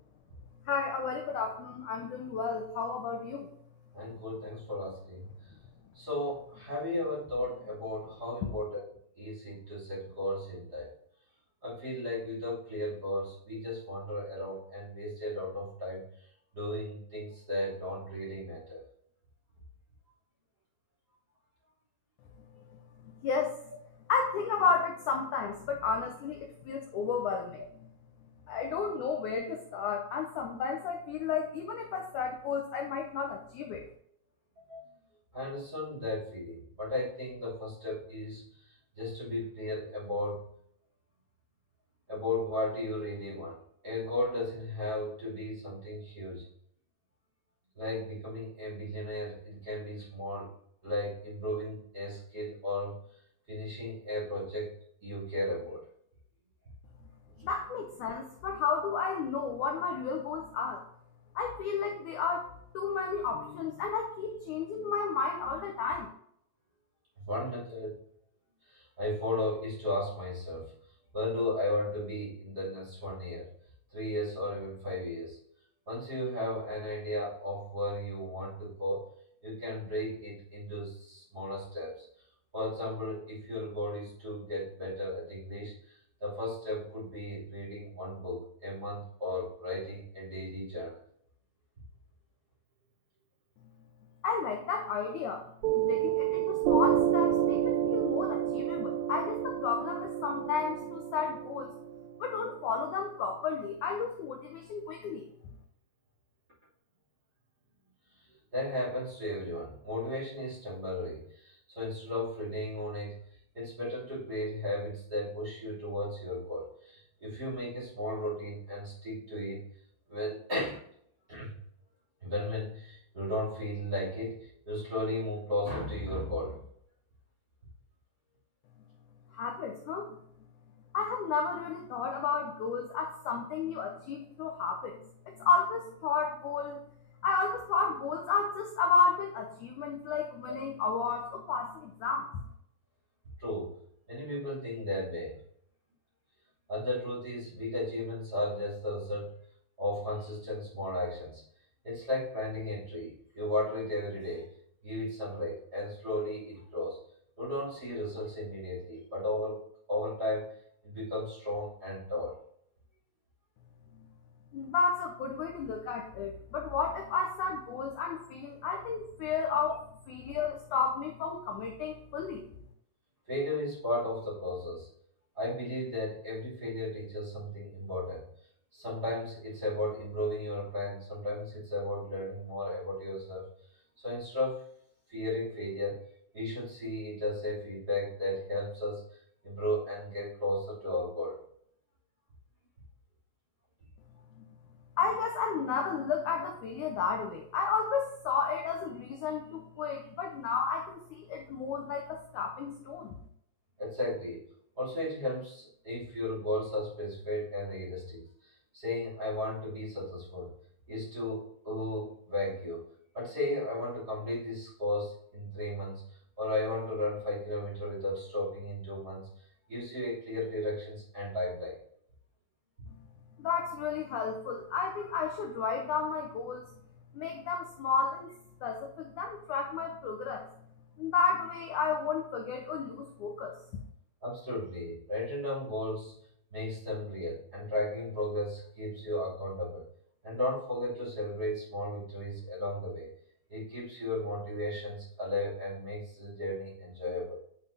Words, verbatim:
Hi, a very good afternoon. I'm doing well. How about you? I'm good, thanks for asking. So, have you ever thought about how important is it to set goals in life? I feel like without clear goals, we just wander around and waste a lot of time doing things that don't really matter. Yes, I think about it sometimes, but honestly, it feels overwhelming. I don't know where to start, and sometimes I feel like even if I set goals, I might not achieve it. I understand that feeling, but I think the first step is just to be clear about about what you really want. A goal doesn't have to be something huge, like becoming a billionaire. It can be small, like improving a skill or finishing a project you care about. That makes sense, but how do I know what my real goals are? I feel like there are too many options, and I keep changing my mind all the time. One method I follow is to ask myself, where do I want to be in the next one year, three years, or even five years? Once you have an idea of where you want to go, you can break it into smaller steps. For example, if your goal is to get better at English, the first step could be reading one book a month or writing a daily journal. I like that idea. Breaking it into small steps make it feel more achievable. I guess the problem is sometimes to set goals but don't follow them properly. I lose motivation quickly. That happens to everyone. Motivation is temporary, so instead of relying on it, it's better to create habits that push you towards your goal. If you make a small routine and stick to it, when even when you don't feel like it, you slowly move closer to your goal. Habits, huh? I have never really thought about goals as something you achieve through habits. It's always thought goal. I always thought goals are just about big achievements like winning awards or passing exams. True, many people think that way. But the truth is, big achievements are just the result of consistent small actions. It's like planting a tree. You water it every day, give it sunlight, and slowly it grows. You don't see results immediately, but over, over time, it becomes strong and tall. That's a good way to look at it. But what if I set goals and fail? I think fear of failure stop me from committing fully. Failure is part of the process. I believe that every failure teaches something important. Sometimes it's about improving your plan, sometimes it's about learning more about yourself. So instead of fearing failure, we should see it as a feedback that helps us improve and get closer to our goal. I guess I never looked at the failure that way. I always saw it as a reason to quit, but now I can see it more like a stepping stone. Exactly. Also, it helps if your goals are specified and realistic. Saying I want to be successful is too uh, vague. But saying I want to complete this course in three months or I want to run five kilometers without stopping in two months gives you a clear directions and timeline. That's really helpful. I think I should write down my goals, make them small and specific, then track my progress. That way I won't forget or lose focus. Absolutely. Writing down goals makes them real, and tracking progress keeps you accountable. And don't forget to celebrate small victories along the way. It keeps your motivations alive and makes the journey enjoyable.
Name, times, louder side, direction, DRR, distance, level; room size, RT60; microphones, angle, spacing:
voice 1, 0.7-3.5 23.1-23.7 24.1-27.6 28.5-33.9 57.4-60.9 61.4-66.1 94.2-95.5 95.7-101.7 102.2-105.3 129.3-130.2 130.9-135.0 135.3-136.9 137.2-142.3 164.5-169.8 170.1-172.4 194.4-194.5 195.0-203.2 222.9-223.0 223.4-226.7 227.1-228.3 228.6-230.5 231.0-233.5, left 5 dB, 80° left, 3 dB, 1.8 m, -32 dB
voice 2, 3.9-5.3 5.9-8.8 9.2-10.9 11.6-16.0 16.5-18.8 34.7-34.9 35.3-38.4 38.9-40.4 42.1-43.6 43.8-46.4 47.7-50.5 50.8-53.0 53.5-54.7 55.0-55.8 67.2-67.9 68.7-70.6 71.1-73.5 73.9-75.4 75.9-79.1 79.4-81.9 82.5-91.0 108.5-113.1 113.5-119.6 120.1-120.8 121.3-121.5 122.2-126.6 143.4-143.8 144.1-145.4 146.7-149.3 149.8-151.4 151.8-154.5 154.8-157.0 157.4-159.6 159.9-160.5 160.8-162.4 173.3-174.9 175.3-178.2 178.7-183.5 184.0-184.6 185.1-186.0 186.3-189.0 189.4-191.4 203.8-204.4 204.7-210.5 210.9-212.8 213.1-216.0 216.4-219.3 219.7-221.8 234.2-236.2 236.5-239.9 240.2-243.1 243.5-247.3, left 1 dB, 25° right, -7 dB, 3.0 m, -35 dB
Piano, 95.6-102.7, right 11 dB, 90° right, 2.0 m, -29 dB
10.0 x 5.5 x 2.7 m, 0.68 s
omnidirectional pair, 4.6 m